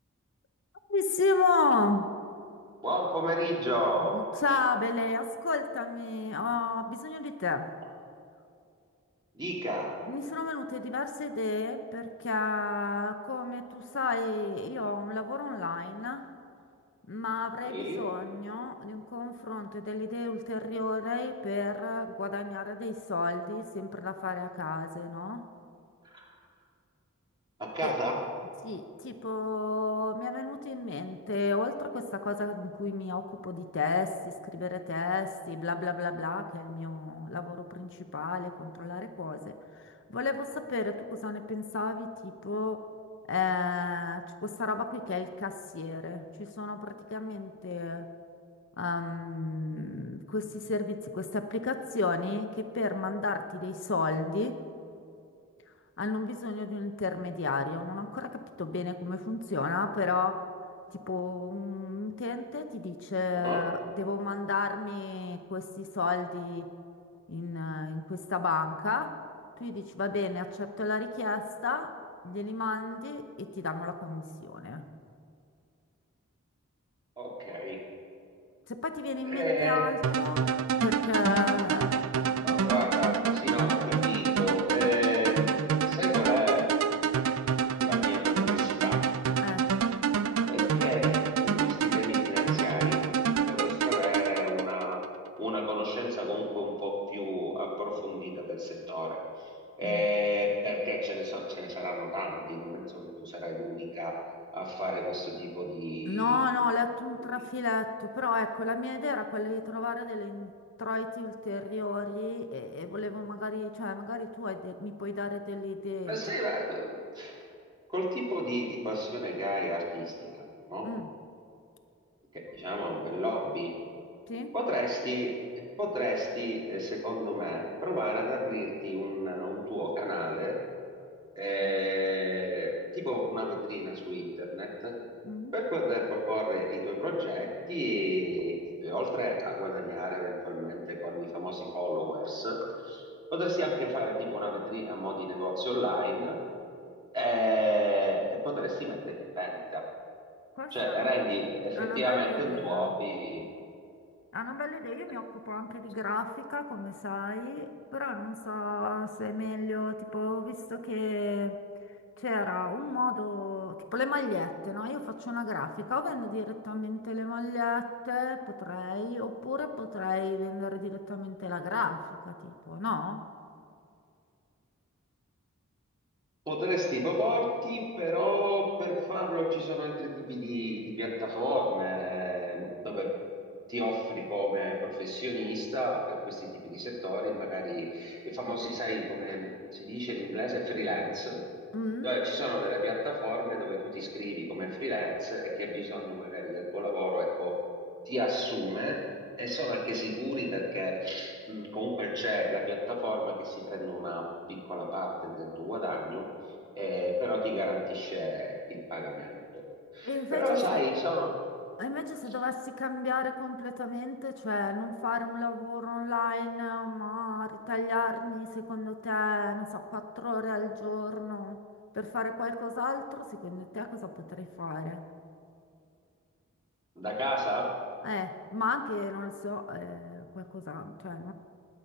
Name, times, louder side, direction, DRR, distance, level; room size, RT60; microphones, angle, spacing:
voice 1, 0.9-2.1 4.1-7.7 10.1-16.3 17.1-25.5 27.8-27.9 28.6-39.5 39.8-42.9 43.3-48.0 48.8-54.5 56.0-60.5 60.9-66.7 67.3-69.1 69.6-71.9 72.2-74.8 78.7-80.5 80.8-82.0 82.4-82.6 89.4-89.6 99.8-100.1 106.1-110.5 110.8-116.2 120.8-121.1 124.3-124.5 135.2-135.5 150.6-151.1 151.8-153.0 154.3-161.6 162.2-173.2 191.7-192.1 210.0-210.8 211.8-221.6 221.9-225.0 228.0-231.3, left 3 dB, 60° left, 8 dB, 0.7 m, -32 dB
voice 2, 2.8-4.1 9.3-9.9 17.7-18.0 26.1-26.2 27.6-28.2 63.3-63.6 77.2-77.8 79.2-79.8 82.4-87.0 87.8-89.0 90.5-93.0 93.5-95.0 95.4-99.2 99.8-104.1 104.5-106.4 116.1-117.4 117.9-120.4 120.7-120.9 122.3-123.7 124.5-125.3 125.8-130.6 131.4-134.9 135.5-138.6 138.8-142.6 142.8-143.0 143.3-146.4 147.1-149.0 149.4-149.8 150.7-153.4 176.5-183.1 183.7-186.0 186.3-189.5 189.7-191.4 192.0-197.5 198.1-199.0 199.4-206.2 206.8-209.6 209.9-211.3 227.0-227.7, equal, 20° right, -2 dB, 2.4 m, -32 dB
sound 1, 80.0-95.1, right 7 dB, 75° right, 0.4 m, -28 dB
20.0 x 8.6 x 5.4 m, 2.5 s
head